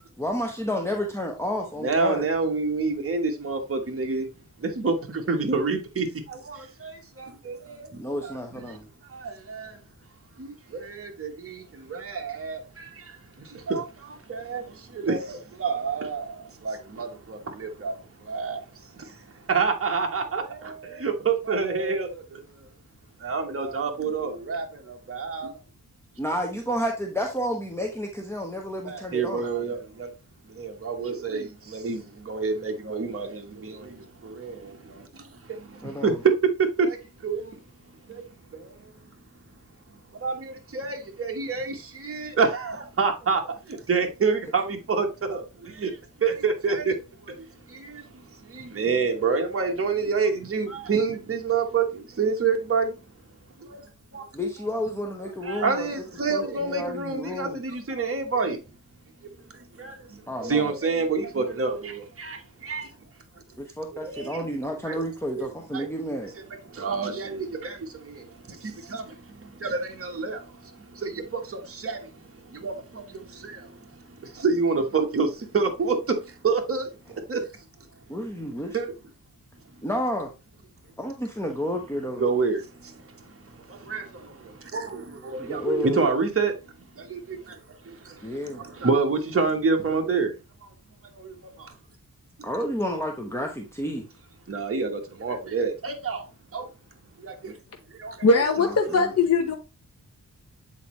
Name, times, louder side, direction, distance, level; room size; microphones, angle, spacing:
voice 1, 0.2-2.2 8.0-8.9 26.2-29.4 35.8-36.2 54.3-55.9 56.3-57.6 60.3-60.7 63.6-66.3 78.1-78.8 79.8-80.3 81.0-82.2 85.4-86.1 88.2-88.6 92.4-94.1 98.6-99.1, equal, 10° left, 1.0 m, -30 dB
voice 2, 1.8-4.3 4.6-8.4 8.7-8.8 9.1-9.8 10.4-22.7 23.2-25.6 28.8-30.1 30.5-36.3 36.8-37.6 38.1-38.2 38.5-38.7 40.1-52.9 53.6-54.3 55.4-58.6 59.5-62.9 63.9-64.4 64.8-65.0 65.4-65.5 65.7-65.9 66.7-72.1 72.5-76.9 77.3-77.5 78.7-78.9 82.2-86.5 87.0-90.3 90.6-90.7 91.1-91.7 94.5-96.2 96.5-96.7 97.2-97.6 98.0-98.2, right 4 dB, 40° right, 1.1 m, -28 dB
voice 3, 98.2-99.5, left 3 dB, 45° left, 0.8 m, -20 dB
8.1 x 4.2 x 3.0 m
wide cardioid pair, 110°, 34 cm